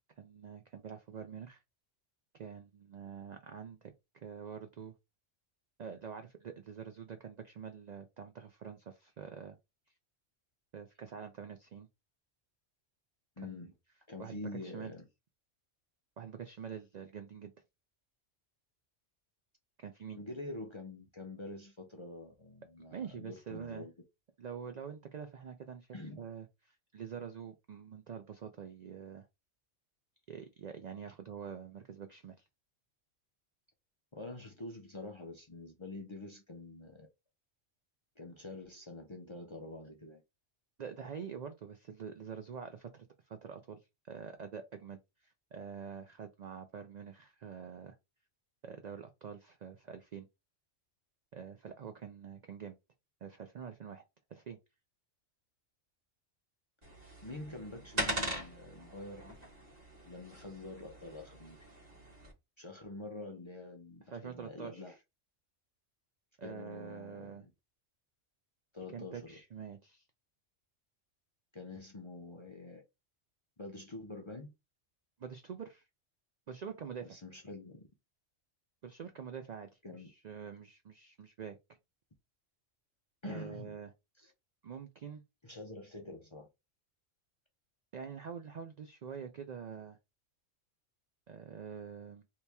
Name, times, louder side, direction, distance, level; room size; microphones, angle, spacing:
voice 1, 0.2-1.6 2.4-4.9 5.8-9.6 10.7-11.9 13.4-13.7 14.2-14.9 16.2-17.5 19.8-20.2 22.9-23.9 24.4-29.3 30.3-32.4 40.8-48.0 48.6-50.3 51.3-52.8 53.2-54.0 54.3-54.6 64.1-64.8 66.4-67.4 68.9-70.0 75.2-75.8 76.5-77.2 78.8-81.6 83.2-83.9 84.6-85.2 87.9-90.0 91.3-92.2, right 7 dB, 65° right, 0.4 m, -46 dB
voice 2, 13.4-13.7 14.1-15.0 20.1-23.9 25.9-26.2 34.1-37.1 38.2-40.2 57.2-59.3 60.1-61.6 62.6-65.0 66.4-67.5 68.7-69.4 71.5-72.8 73.6-74.5 77.0-77.9 79.8-80.1 83.2-83.8 84.2-84.3 85.4-86.5, left 2 dB, 35° left, 0.5 m, -46 dB
sound 1, 56.8-62.3, equal, 35° right, 1.4 m, -41 dB
3.0 x 2.8 x 3.3 m
omnidirectional pair, 1.2 m